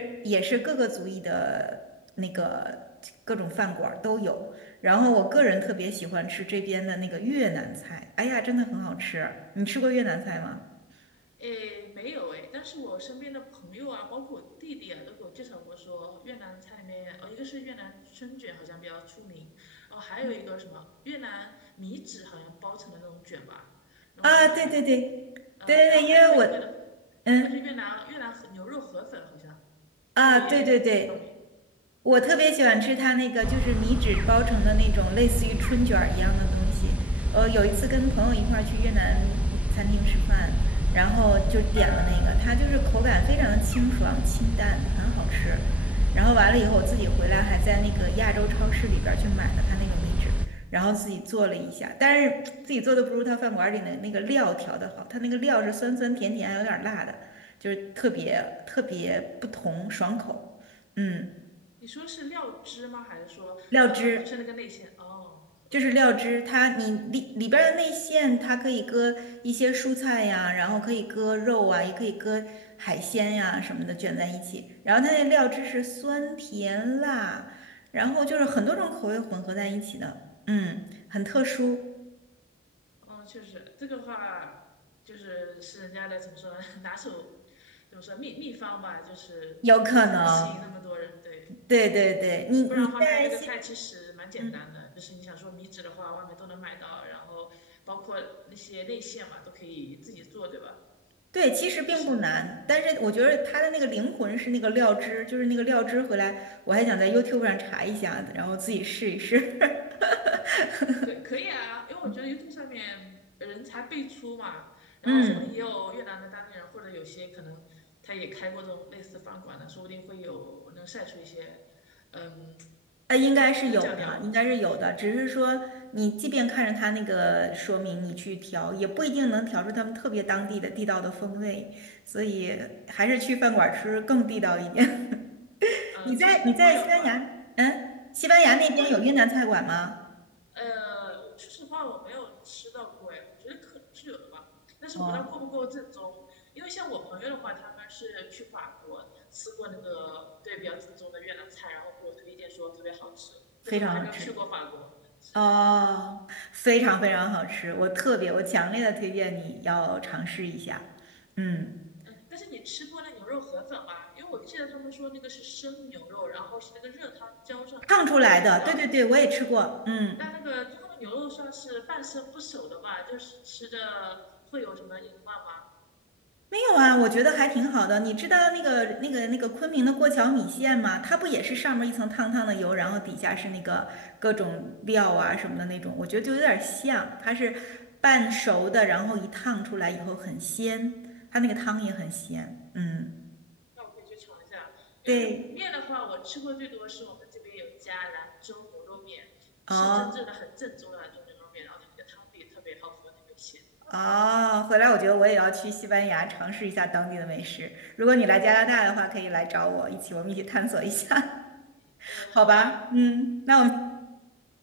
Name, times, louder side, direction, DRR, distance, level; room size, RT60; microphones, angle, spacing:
voice 1, 0.0-1.8 2.2-2.8 3.3-4.4 4.8-10.6 24.2-25.1 25.7-26.5 27.3-27.5 30.2-31.1 32.0-37.0 37.3-50.3 50.7-52.4 52.7-60.4 61.0-61.3 63.7-64.2 65.7-72.5 72.8-80.1 80.5-80.8 81.1-81.8 89.6-90.5 91.7-93.3 94.4-94.5 101.3-111.1 115.1-115.4 123.1-135.3 135.6-137.2 137.6-137.8 138.2-140.0 145.0-145.2 153.7-154.1 155.3-160.8 161.4-161.7 167.9-170.2 176.5-191.0 191.3-193.1 195.1-195.5 199.7-200.1 203.9-211.3 212.0-213.7, right 3 dB, 65° right, 10 dB, 1.9 m, -24 dB
voice 2, 11.4-24.8 25.6-26.7 27.3-29.6 30.3-30.7 31.1-31.3 61.8-66.0 83.0-84.6 85.1-89.6 89.9-91.5 92.7-100.8 101.9-102.1 111.0-122.7 123.4-124.2 124.7-124.9 135.9-137.3 138.4-139.2 140.5-144.5 144.8-154.9 155.2-155.5 162.1-167.9 168.6-168.8 170.2-174.3 174.5-175.7 193.8-199.3 199.7-203.6 212.1-212.8, left 3 dB, 85° left, 9 dB, 2.2 m, -39 dB
sound 1, 33.4-50.5, equal, 5° right, 1.2 m, -24 dB
sound 2, 41.8-44.0, left 3 dB, 70° left, 4.3 m, -36 dB
22.0 x 18.0 x 9.9 m, 1.1 s
head